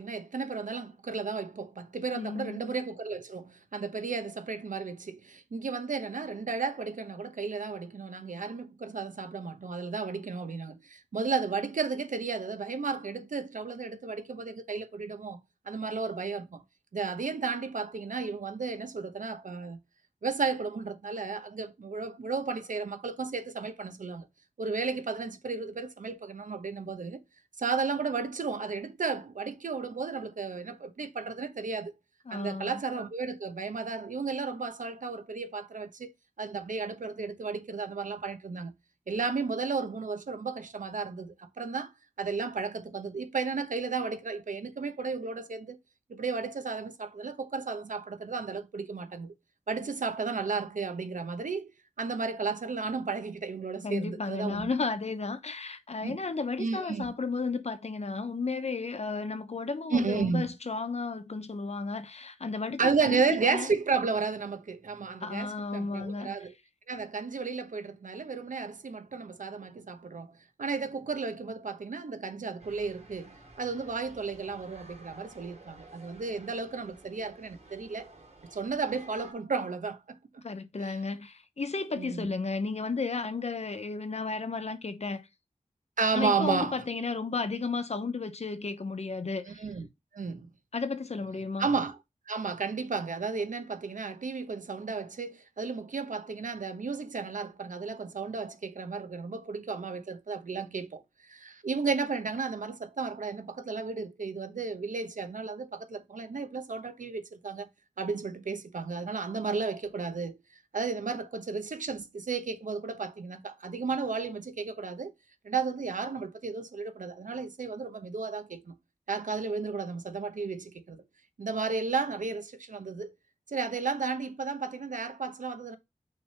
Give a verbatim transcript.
ஏன்னா எத்தன பேர் வந்தாலும் குக்கர்ல தான் வைப்போம். பத்து பேர் வந்தா கூட ரெண்டு முறையா குக்கர்ல வச்சுருவோம். அந்த பெரிய அது செப்பரேட் மாரி வச்சு. இங்க வந்து என்னன்னா ரெண்டு அழாக் வடிக்கணும்னா கூட கையில தான் வடிக்கணும். நாங்க யாருமே குக்கர் சாதம் சாப்பிட மாட்டோம். அதில தான் வடிக்கணும் அப்டின்னாங்க. முதல்ல அது வடிக்கிறதுக்கே தெரியாது. அதாவது பயமா இருக்கும். எடுத்து ஸ்டவ்லருந்து எடுத்து வடிக்கும்போது எங்க கையில கொட்டிடுமோ? அந்த மாரிலாம் ஒரு பயம் இருக்கும். இத அதையும் தாண்டி பார்த்தீங்கன்னா, இவங்க வந்து என்ன சொல்றதுன்னா, இப்ப விவசாய குடும்பம்ன்றதுனால, அங்க உழ உழவு பணி செய்ற மக்களுக்கும் சேர்த்து சமையல் பண்ண சொல்லுவாங்க. ஒரு வேளைக்கு பதினஞ்சு பேர், இருபது பேருக்கு சமையல் பண்ணணும் அப்டின்னும்போது, சாதம்லாம் கூட வடிச்சுருவோம். அத எடுத்து வடிக்க விடும்போது நம்மளுக்கு என்ன எப்டி பண்றதுன்னே தெரியாது. ஆ. அந்த கலாச்சாரம் ரொம்பவே எனக்கு பயமா தான் இருந்து இவங்க எல்லாம் ரொம்ப அசால்ட்டா ஒரு பெரிய பாத்திரம் வச்சு, அந்த அப்படியே அடுப்புல இருந்து எடுத்து வடிக்கிறது அந்த மாரிலாம் பண்ணிட்டு இருந்தாங்க. எல்லாமே முதல்ல ஒரு மூணு வருஷம் ரொம்ப கஷ்டமா தான் இருந்தது. அப்புறம் தான் அதெல்லாம் பழக்கத்துக்கு வந்தது. இப்ப என்னன்னா கையில தான் வடிக்கிறோம். இப்ப எனக்குமே கூட இவங்களோட சேர்ந்து இப்படியே வடிச்ச சாதமே சாப்பிட்டதால, குக்கர் சாதம் சாப்பிடுறது அந்த அளவுக்கு பிடிக்க மாட்டேங்குது. வடிச்சு சாப்பிட்டா தான் நல்லாருக்கு அப்படிங்கிற மாதிரி, அந்த மாரி கலாச்சாரம் நானும் பழகிக்கிட்டேன் இவங்களோட சேர்ந்து. கண்டிப்பாங்க. அதுதான் உண்ம. நானும் அதேதான். அ ம். ஏன்னா அந்த வடி சாதம் ம். சாப்பிடும்போது வந்து பார்த்தீங்கன்னா, உண்மையாவே அ நமக்கு உடம்பும் ம், வந்து ரொம்ப ம். ஸ்ட்ராங்கா இருக்குன்னு சொல்லுவாங்க. அந்த வடிச்ச அதுதாங்க சாதத்துக்கு கேஸ்ட்ரிக் ப்ராப்ளம் வராது நமக்கு. ஆமா. அந்த கேஸ்ட்ரிக் ப்ரா ஆமாங்க. ப்ராப்ளம் வராது. ஏன்னா அந்த கஞ்சி வெளியில போயிடுறதுனால, வெறுமனே அரிசி மட்டும் நம்ம சாதமாக்கி சாப்பிடுறோம். ஆனா இத குக்கர்ல வைக்கும்போது பார்த்தீங்கன்னா, அந்த கஞ்சி அதுக்குள்ளயே இருக்கு. அது வந்து வாயு தொல்லைகள்லாம் வரும் அப்படிங்கிற மாரி சொல்லியிருக்காங்க. அது வந்து எந்த அளவுக்கு நம்மளுக்கு சரியா இருக்குன்னு எனக்கு தெரியல. சொன்னத அப்படியே ஃபாலோ பண்றோம் அவ்வளோதான். கரெக்ட் தாங்க. இசை பத்தி ம். சொல்லுங்க. நீங்க வந்து அங்க நான் வேற மாரிலாம் கேட்டேன். ஆனா இப்ப ஆமாமா. வந்து பார்த்தீங்கன்னா, ரொம்ப அதிகமா சவுண்ட் வச்சு கேட்க முடியாது. ம். ம். அத பத்தி சொல்ல முடியுமா? ஆமா. ஆமா. கண்டிப்பாங்க. அதாவது என்னன்னு பார்த்தீங்கன்னா, டிவி கொஞ்சம் சவுண்டா வச்சு, அதிலும் முக்கியம் பார்த்தீங்கன்னா, அந்த மியூசிக் சேனல்லாம் இருக்கு பாருங்க. அதெல்லாம் கொஞ்சம் சவுண்டா வச்சு கேட்கிற மாரி இருக்கும். எனக்கு ரொம்ப பிடிக்கும். அம்மா வீட்ல இருக்கும்போது அப்படிலாம் கேட்போம். இவங்க என்ன பண்ணிட்டாங்கன்னா, அந்த மாரி சத்தம் வரக்கூடாது. ஏன்னா பக்கத்துலலாம் வீடு இருக்கு. இது வந்து வில்லேஜ். அதனால வந்து பக்கத்துல இருக்கவங்கலாம், "என்ன இவ்ளோ சவுண்டா டிவி வச்சிருக்காங்க?" அப்படின்னு சொல்லிட்டு பேசிப்பாங்க. அதனால அந்த மாரிலாம் வைக்கக்கூடாது. அதாவது இந்த மாரி கொஞ்சம் ரெஸ்ட்ரிக்ஷன்ஸ் இசைய கேட்கும்போது கூட பார்த்தீங்கன்னாக்கா, அதிகமான வால்யூம் வச்சு கேட்கக்கூடாது. ரெண்டாவது வந்து யாரும் நம்மள பத்தி எதுவும் சொல்லிடக்கூடாது. அதனால இசை வந்து ரொம்ப மெதுவா தான் கேட்கணும். யார் காதுலயும் விழுந்துறக்கூடாது. நம்ம சத்தமா டிவி வச்சு கேட்கறது. இந்த மாரி எல்லாம் நெறைய ரெஸ்ட்ரிக்ஷன் வந்தது. சரி அதெல்லாம் தாண்டி இப்ப தான் பார்த்தீங்கன்னா, இந்த ஏர்பாட்ஸ்லாம் வந்தது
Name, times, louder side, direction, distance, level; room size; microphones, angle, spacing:
voice 1, 0.0-15.4 15.7-16.6 16.9-19.8 20.2-24.3 24.6-27.2 27.6-31.9 32.3-36.1 36.4-38.7 39.1-41.9 42.2-45.8 46.1-49.3 49.7-51.7 52.0-54.7 56.0-56.2 56.6-57.1 59.9-60.5 62.8-66.5 66.9-78.1 78.5-80.4 80.8-81.0 82.0-82.3 86.0-86.8 89.4-89.9 90.1-90.5 91.6-92.0 92.3-107.7 108.0-110.4 110.7-115.1 115.4-118.7 119.1-121.0 121.4-123.1 123.5-125.8, right 4 dB, 75° right, 0.9 m, -33 dB
voice 2, 2.1-2.7 32.3-32.8 53.8-63.7 65.2-66.3 80.4-85.3 86.1-89.6 90.7-91.7, left 4 dB, 55° left, 1.0 m, -33 dB
sound 1, 72.6-79.3, right 2 dB, 55° right, 3.1 m, -52 dB
5.9 x 3.4 x 5.4 m
wide cardioid pair, 95°, 13 cm